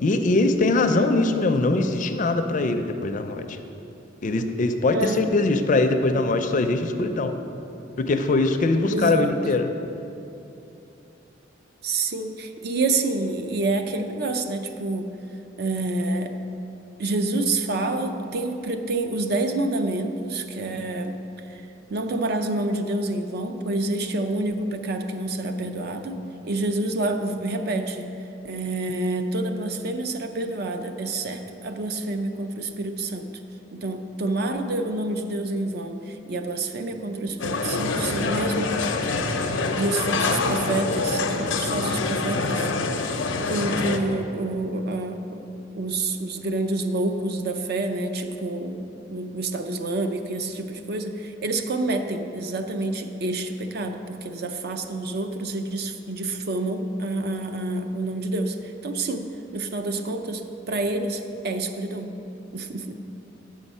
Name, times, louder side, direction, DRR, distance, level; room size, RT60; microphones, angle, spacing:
voice 1, 0.0-3.6 4.2-7.3 8.1-9.7, left 2 dB, 40° left, 7 dB, 0.4 m, -22 dB
voice 2, 4.9-5.3 8.9-9.3 11.8-15.1 15.6-16.4 17.0-21.2 21.5-21.6 21.9-28.1 28.4-33.3 33.7-38.9 39.4-42.7 43.4-45.5 45.7-62.1 62.5-62.9, right 2 dB, 55° right, 7 dB, 0.5 m, -28 dB
sound 1, 37.4-44.0, left 3 dB, 85° left, 0.6 m, -25 dB
7.2 x 6.2 x 5.4 m, 2.8 s
head